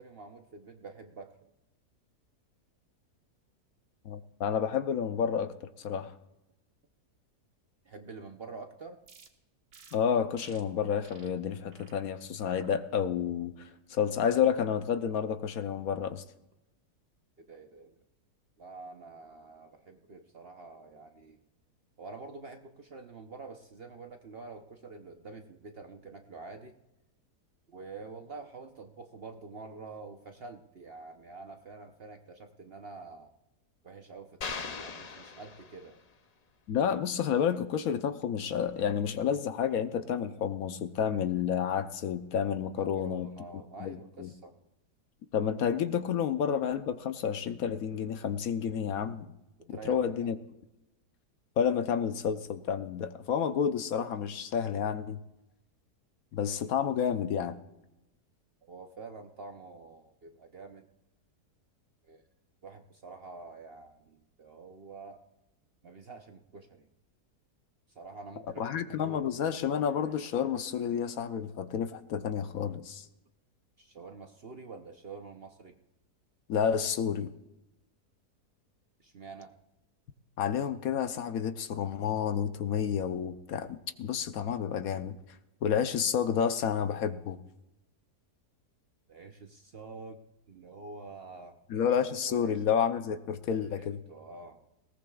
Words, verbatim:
معمول في البيت بحب اكله. انا بحب اللي من بره اكتر بصراحه. بحب اللي من بره اكتر. اه كشري من بره يا اخي بيوديني في حته تانية، خصوصا عليه دقه وصلصه. عايز اقول لك انا متغدي النهارده كشري من بره اصلا. ايه ده ايه ده ايه ده. لا انا بحب بصراحه يعني. هو انا برضو بحب الكشري اللي من بره، بس زي ما بقول لك اللي هو لو الكشري اللي قدامي في البيت انا ممكن اكله عادي. والله حاولت اطبخه برضو مره وفشلت، يعني انا فعلا فعلا اكتشفت ان انا وحش قوي في الطبخ، يعني مش مش قد كده. لا بص خلي بالك الكشري طبخه مش يعني مش ألذ حاجه. يعني انت بتعمل حمص وبتعمل عدس وبتعمل مكرونه وبتعمل مكرونه ايوه قصه. طب ما انت هتجيب ده كله من بره بعلبه ب خمسة وعشرين تلاتين جنيه خمسين جنيه يا عم، بتروق ايوه الدنيا. ولا ما تعمل صلصه وتعمل ده، فهو مجهود الصراحه مش سهل يعني، بس طعمه جامد يعني. هو فعلا طعمه بيبقى جامد. الواحد بصراحة يعني هو ما بيزهقش من الكشري. بصراحة أنا ممكن آكل وحاجه كمان ما منه. بزهقش منها برضو، الشاورما السوري دي يا صاحبي بتحطني في حته تانية خالص. الشاورما السوري ولا الشاورما المصري؟ لا السوري. اشمعنى؟ عليهم كده يا صاحبي دبس رمان وتومية وبتاع، بص طعمها بيبقى جامد. والعيش الصاج ده أصلا أنا بحبه. العيش الصاج اللي هو اللي هو العيش السوري اللي هو عامل زي التورتيلا كده. فهمته اه.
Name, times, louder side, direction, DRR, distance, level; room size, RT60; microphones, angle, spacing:
voice 1, 0.0-1.4 7.8-9.0 17.4-18.0 18.6-21.4 22.0-26.8 27.7-33.3 33.8-36.0 42.8-44.6 49.7-50.3 58.6-60.9 62.0-62.2 62.6-65.2 65.8-66.9 67.9-69.2 73.8-75.8 79.0-79.5 89.1-91.6 92.2-92.6 93.5-94.7, right 3 dB, 50° right, 5 dB, 0.8 m, -47 dB
voice 2, 4.0-6.1 9.9-16.2 36.7-43.3 43.8-44.3 45.3-49.3 49.7-50.4 51.6-55.2 56.3-57.6 68.6-73.1 76.5-77.3 80.4-85.2 85.6-87.4 91.7-94.0, left 8 dB, 70° left, 10 dB, 1.1 m, -30 dB
sound 1, 9.0-9.3 9.7-10.0 10.4-10.6 11.0-11.3 11.7-12.0 12.4-12.7 13.2-13.6, right 5 dB, 70° right, 1.7 m, -55 dB
sound 2, 34.4-36.1, left 5 dB, 50° left, 0.4 m, -40 dB
20.0 x 18.0 x 2.3 m, 0.92 s
omnidirectional pair, 1.7 m